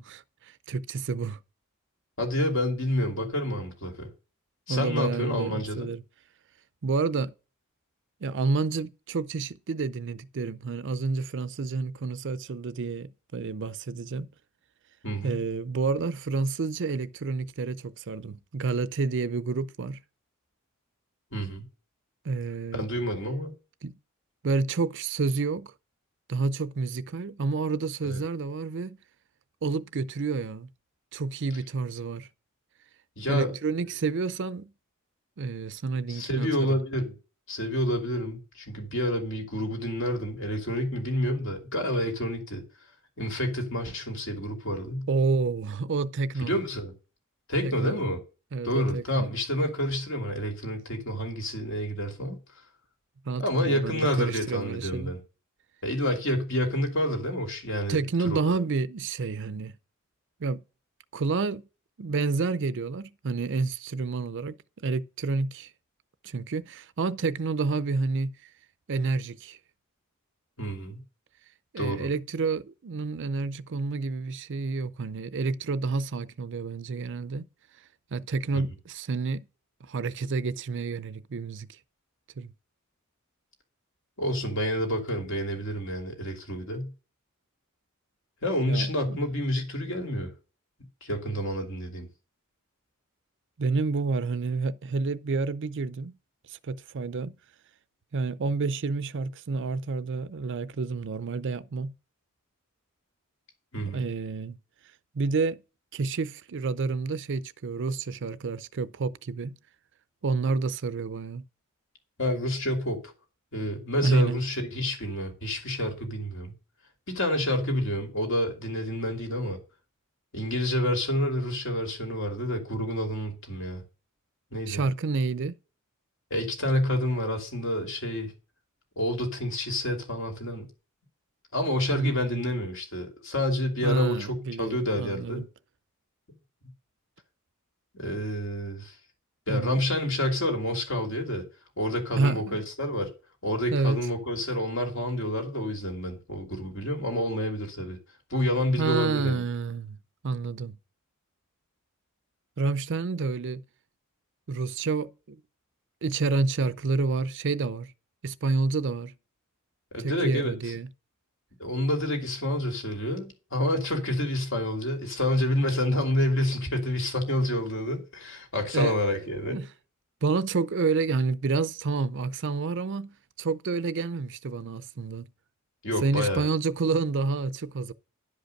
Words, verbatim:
Türkçesi bu. Hadi ya, ben bilmiyorum. Bakarım ama mutlaka. Ona Sen ne bayağı yapıyorsun ünlü Almanca'da? hissederim. Bu arada ya Almanca çok çeşitli de dinlediklerim. Hani az önce Fransızcanın konusu açıldı diye e, bahsedeceğim. Hı hı. Ee, bu aralar Fransızca elektroniklere çok sardım. Galate diye bir grup var. Hı hı. Ee, Ben duymadım ama. Böyle çok sözü yok. Daha çok müzikal ama arada Evet. sözler de var ve alıp götürüyor ya. Çok iyi bir tarzı var. Ya, Elektronik seviyorsan e, sana linkini seviyor atarım. olabilirim. Seviyor olabilirim. Çünkü bir ara bir grubu dinlerdim. Elektronik mi bilmiyorum da galiba elektronikti. Infected Mushrooms diye bir grup vardı. Oo, o Biliyor tekno. musun? Tekno değil mi Tekno. o? Evet o Doğru. Tamam. tekno. İşte ben karıştırıyorum. Hani elektronik tekno hangisi neye gider falan. Rahat ol Ama ya, ben de yakınlardır diye karıştırıyorum tahmin öyle ediyorum şeyleri. ben. Ya illa ki yak- bir yakınlık vardır değil mi? O ş- yani tür Tekno daha olarak. bir şey hani. Ya kulağa benzer geliyorlar. Hani enstrüman olarak. Elektronik çünkü. Ama tekno daha bir hani enerjik. Hı hı. E, Doğru. elektronun enerjik olma gibi bir şeyi yok. Hani elektro daha sakin oluyor bence genelde. Yani Hı tekno hı. seni harekete geçirmeye yönelik bir müzik türü. Olsun, ben yine de bakarım. Beğenebilirim yani elektroyu da. Ya onun Ya dışında aklıma bir müzik türü gelmiyor. Yakın zamanda dinlediğim. benim bu var hani he- hele bir ara bir girdim Spotify'da. Yani on beş yirmi şarkısını art arda like'ladım. Normalde yapmam. Hı hı. Ee, Bir de keşif radarımda şey çıkıyor. Rusça şarkılar çıkıyor pop gibi. Onlar da sarıyor bayağı. Ben Rusça pop. Ee, mesela Aynen. Rusça hiç bilmiyorum. Hiçbir şarkı bilmiyorum. Bir tane şarkı biliyorum. O da dinlediğimden değil ama. İngilizce versiyonu var, Rusça versiyonu vardı da grubun adını unuttum ya. Neydi? Şarkı neydi? Ya iki tane kadın var aslında, şey, All the Things She Said falan filan. Ama o şarkıyı ben dinlemiyorum işte. Sadece bir ara o Ha çok biliyorum çalıyordu her yerde. anladım. Ee, Ya Hmm. Rammstein'in bir şarkısı var, Moskov diye de. Orada kadın Ha, vokalistler var. Oradaki kadın evet. vokalistler onlar falan diyorlardı da o yüzden ben o grubu biliyorum ama olmayabilir tabii. Bu yalan bilgi olabilir yani. Ha, anladım. Rammstein'in de öyle Rusça içeren şarkıları var. Şey de var. İspanyolca da var. E, Te direkt Quiero evet. diye. Onda direkt İspanyolca söylüyor. Ama çok kötü bir İspanyolca. İspanyolca bilmesen de anlayabiliyorsun kötü bir İspanyolca olduğunu. Aksan E, olarak yani. Bana çok öyle yani biraz tamam aksan var ama çok da öyle gelmemişti bana aslında. Yok, Senin bayağı. İspanyolca kulağın daha açık o zaman.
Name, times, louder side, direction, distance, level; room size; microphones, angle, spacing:
voice 1, 0.0-1.4 4.7-6.0 6.8-7.3 8.2-14.3 15.2-20.0 22.2-22.9 23.8-23.9 24.4-25.7 26.3-29.0 29.6-30.7 31.1-32.3 33.3-34.7 35.4-36.8 45.1-46.6 47.6-47.9 48.5-49.3 53.2-55.1 57.9-59.7 60.4-60.6 61.1-61.6 62.0-65.7 66.2-68.5 68.9-69.6 71.7-77.5 78.1-79.4 79.8-81.8 82.4-82.5 88.7-89.2 93.6-96.2 96.5-97.3 98.1-101.9 103.8-104.6 105.1-105.6 105.9-109.6 110.2-111.4 114.0-114.4 124.7-125.6 131.9-132.5 133.8-135.5 139.5-139.8 142.2-142.6 143.7-144.0 148.8-150.0 150.2-150.8 152.6-153.6 154.5-155.4 156.0-157.9 158.2-159.1 160.0-160.9 168.7-169.2 169.5-169.7 170.2-175.2 176.0-177.9, right 4 dB, 60° right, 0.5 m, -29 dB
voice 2, 2.2-4.1 4.7-5.9 15.0-15.4 21.3-21.6 22.7-23.5 28.0-28.2 33.2-33.5 36.1-37.1 37.5-42.6 43.2-45.1 46.4-46.9 47.5-48.2 48.6-52.4 53.4-55.2 55.8-58.0 58.2-58.6 70.6-71.0 71.8-72.1 78.5-78.6 84.2-86.9 88.4-90.3 91.0-92.1 103.7-104.1 112.2-113.1 113.5-116.5 117.1-119.6 120.3-123.8 124.5-124.8 126.3-128.3 129.0-130.7 131.5-135.4 137.9-138.9 139.5-141.4 141.8-143.1 143.4-148.0 148.3-149.4 159.9-160.7 161.6-169.6 175.8-176.4, left 1 dB, 65° left, 2.7 m, -28 dB
11.0 x 5.2 x 6.5 m
head